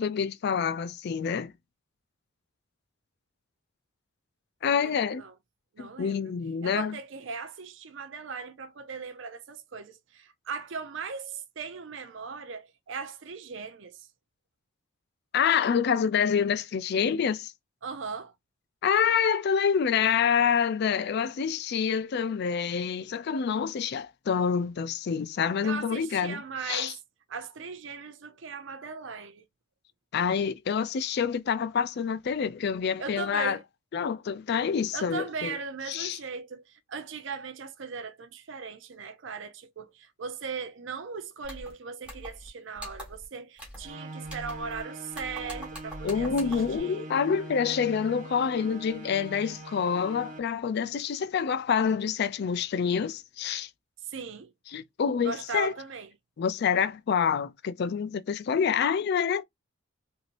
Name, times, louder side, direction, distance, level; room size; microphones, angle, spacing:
voice 1, 0.0-1.5 4.6-5.2 5.8-6.9 15.3-17.5 18.8-26.9 30.1-33.6 33.9-35.5 35.9-36.2 46.0-53.7 54.7-55.7 56.4-59.4, left 7 dB, 55° left, 0.3 m, -27 dB
voice 2, 4.7-5.3 5.7-6.2 6.6-14.1 17.8-18.3 25.6-27.0 27.3-29.5 33.0-33.6 34.9-47.1 54.0-54.5 55.2-56.1, right 5 dB, 65° right, 0.5 m, -38 dB
sound 1, 41.4-41.7 42.1-42.5 42.8-43.3 43.6-43.9 44.2-44.8 45.1-46.8, equal, 5° right, 1.4 m, -43 dB
sound 2, 43.8-50.4, right 2 dB, 40° right, 0.8 m, -43 dB
3.2 x 2.6 x 2.5 m
head